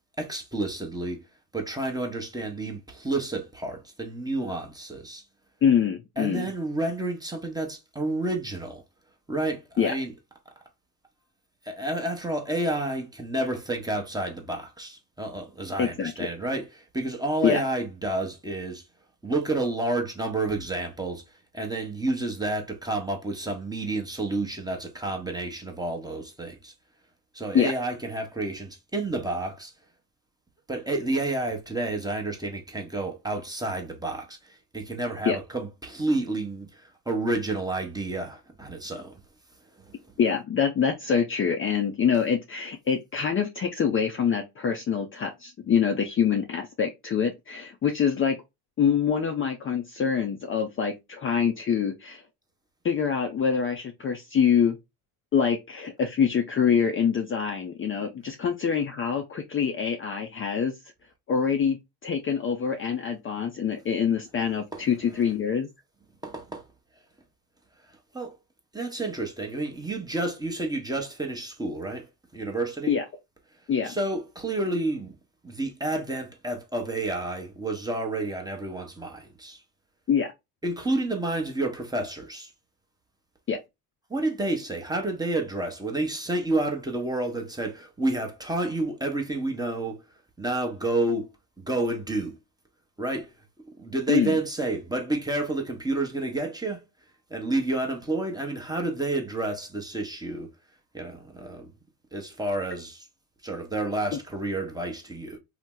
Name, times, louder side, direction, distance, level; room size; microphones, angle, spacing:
voice 1, 0.2-1.2 1.5-5.2 6.2-8.8 9.3-10.1 11.6-18.8 19.2-21.2 21.5-26.7 27.3-29.7 30.7-39.1 64.7-64.8 66.2-66.6 68.1-68.3 68.7-72.1 72.3-72.9 73.8-75.1 75.4-79.6 80.6-82.5 84.1-90.0 90.4-91.3 91.6-92.4 93.0-93.3 93.8-96.8 97.3-100.5 100.9-101.7 102.1-103.1 103.4-105.4, right 2 dB, 10° right, 0.8 m, -30 dB
voice 2, 5.6-6.5 9.8-9.9 15.8-16.1 17.4-17.6 27.5-27.7 35.3-35.4 40.2-48.4 48.8-52.2 52.8-54.8 55.3-60.8 61.3-65.7 72.9-73.0 73.7-73.9 80.1-80.3 83.5-83.6 94.1-94.4, left 7 dB, 30° left, 0.5 m, -25 dB
2.8 x 2.1 x 3.6 m
supercardioid pair, 80°, 46 cm